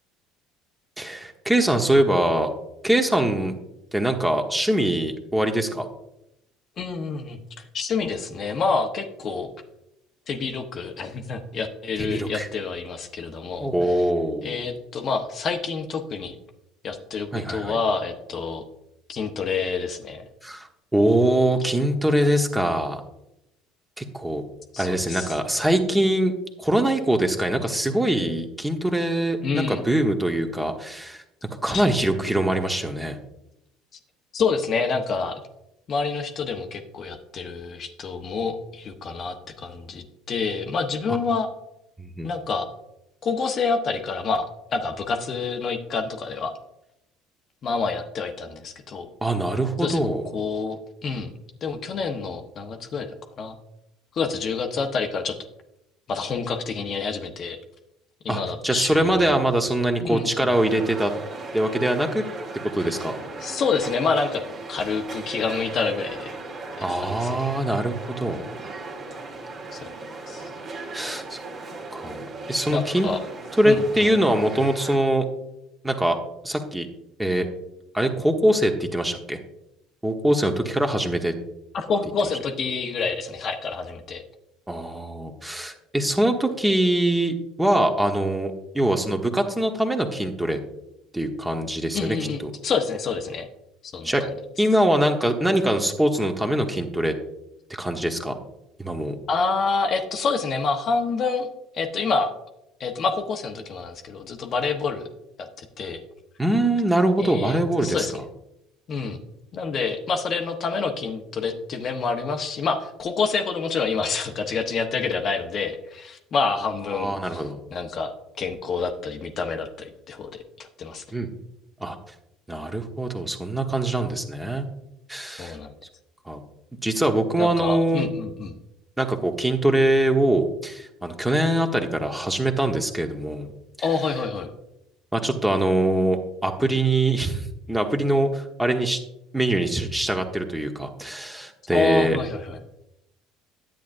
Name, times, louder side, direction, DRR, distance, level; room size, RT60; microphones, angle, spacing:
voice 1, 1.0-2.5 2.8-3.5 3.9-5.9 12.0-12.5 13.6-14.6 17.3-17.8 20.4-20.7 20.9-23.0 24.0-24.4 24.8-26.3 26.6-31.2 31.6-33.2 42.0-42.3 49.2-50.2 58.3-61.1 61.5-62.2 62.7-63.2 66.8-68.4 70.9-71.4 71.9-72.2 72.5-73.1 73.6-75.3 75.8-76.2 76.4-76.9 77.2-77.5 77.9-79.4 80.0-81.3 84.7-90.6 91.1-92.5 94.0-94.2 94.6-97.1 97.8-98.3 98.8-99.1 106.4-108.1 116.9-117.6 121.1-121.3 121.8-122.0 122.5-124.7 125.1-125.6 126.3-126.4 126.8-128.1 129.0-133.5 133.8-133.9 135.1-139.0 139.3-142.2, right 1 dB, 10° right, 4 dB, 1.2 m, -23 dB
voice 2, 6.8-7.4 7.7-9.5 10.3-13.7 14.4-16.3 16.8-18.6 19.1-20.3 24.7-25.3 29.4-29.8 31.7-31.8 34.3-35.4 35.9-41.5 42.2-42.7 43.2-46.5 47.6-49.1 49.8-50.0 50.3-51.3 51.6-53.1 53.4-53.6 54.1-55.4 56.1-57.6 58.2-59.4 60.0-60.5 63.4-64.4 64.7-66.4 66.8-67.5 69.7-69.9 70.3-70.5 72.7-73.2 73.6-74.0 81.7-84.2 91.9-93.5 93.8-94.1 99.3-101.5 101.7-102.3 102.8-105.1 105.4-106.0 107.2-108.1 108.9-109.2 109.5-117.4 117.7-118.1 118.4-120.3 120.6-121.0 125.4-125.7 127.4-128.5 133.8-134.5 141.7-142.6, left 4 dB, 45° left, 5 dB, 0.9 m, -27 dB
sound 1, 60.5-75.0, right 3 dB, 40° right, 1.7 m, -37 dB
10.5 x 8.4 x 2.6 m, 0.86 s
hypercardioid pair, 65°, 0 cm